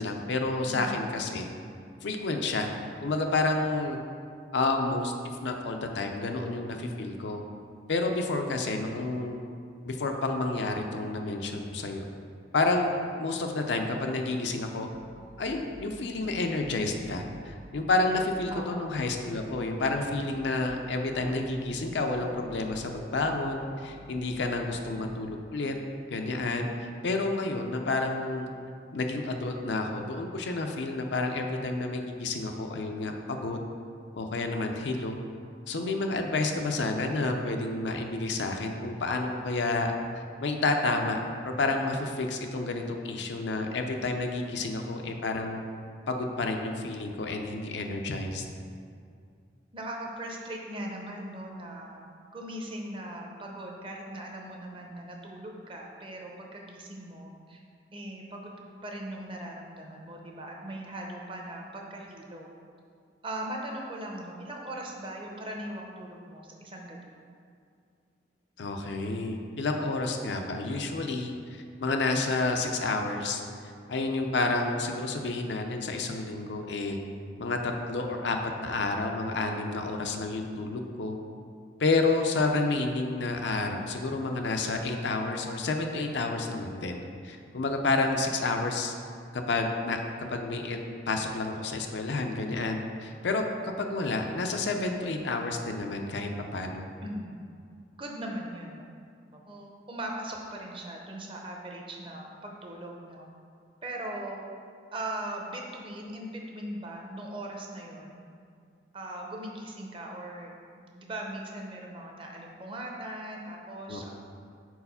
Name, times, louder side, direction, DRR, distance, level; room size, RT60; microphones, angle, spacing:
voice 1, 0.0-1.5 2.0-2.7 3.0-4.0 4.5-7.4 7.9-9.4 9.8-12.0 12.5-12.9 13.2-14.9 15.4-25.7 26.1-28.5 28.9-33.6 34.1-35.2 35.7-41.2 41.4-45.6 46.1-48.4 68.6-73.4 73.9-77.0 77.4-78.4 78.6-81.2 81.8-87.0 87.2-88.9 89.3-90.8 91.1-96.9 113.9-114.1, left 3 dB, 75° left, 3 dB, 0.5 m, -30 dB
voice 2, 0.6-1.0 18.5-19.0 49.7-52.1 52.3-57.6 57.9-58.6 58.8-62.5 63.2-67.1 97.0-97.5 97.9-98.8 99.3-103.3 103.8-104.4 104.9-108.2 108.9-110.5 110.8-114.1, right 1 dB, 30° right, 0 dB, 0.7 m, -39 dB
sound 1, 14.9-25.5, right 1 dB, 55° right, 1.4 m, -51 dB
4.7 x 4.2 x 5.5 m, 2.3 s
head